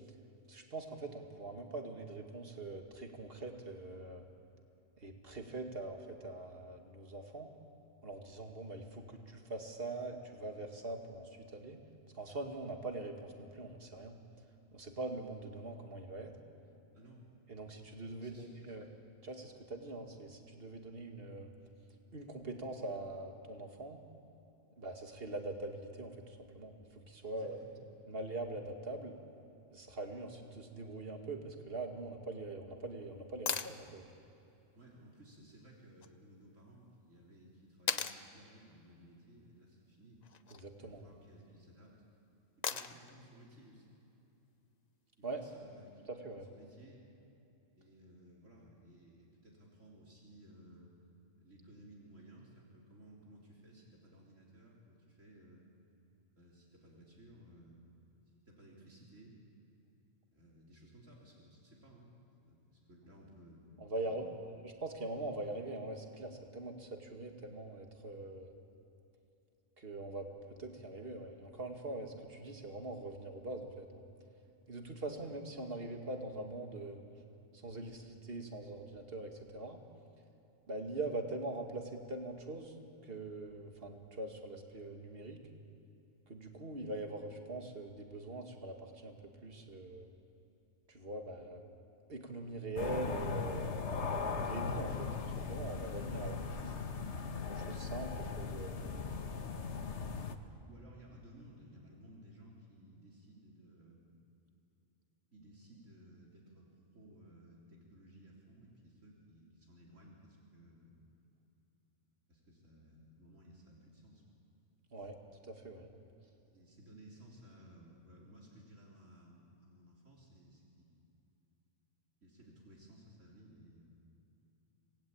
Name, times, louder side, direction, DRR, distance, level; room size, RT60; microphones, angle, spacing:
voice 1, 0.5-4.2 5.0-7.5 8.0-11.8 12.1-14.2 14.7-16.3 17.5-18.9 19.2-21.5 22.1-24.0 24.8-27.6 28.1-29.2 29.7-34.0 40.5-41.0 45.2-45.4 46.1-46.5 63.8-64.3 64.6-68.5 69.8-70.3 70.6-74.0 74.7-77.0 77.5-79.8 80.7-82.7 83.0-85.4 86.3-89.2 89.4-90.1 90.9-91.6 92.1-96.3 96.6-96.8 97.5-98.7 99.8-100.0 114.9-115.2 115.4-115.9, right 2 dB, 45° right, 4 dB, 2.3 m, -43 dB
voice 2, 16.9-17.3 18.1-18.8 27.2-27.8 34.7-40.2 40.8-42.0 42.6-43.9 45.2-47.3 47.8-50.9 51.4-55.7 56.4-57.9 58.4-59.4 60.3-62.1 62.4-63.7 63.9-64.3 75.2-75.3 96.1-97.0 98.1-98.6 100.7-104.2 105.3-106.7 106.9-111.0 112.1-114.4 116.5-121.0 122.2-124.1, right 1 dB, 65° right, -2 dB, 4.2 m, -58 dB
sound 1, 33.5-33.8 36.0-36.1 37.9-38.2 40.2-40.6 42.6-43.1 45.2-45.3, left 6 dB, 40° left, 0.6 m, -36 dB
sound 2, 92.8-100.4, left 4 dB, 60° left, 1.5 m, -38 dB
26.5 x 19.5 x 8.7 m, 2.9 s
omnidirectional pair, 1.4 m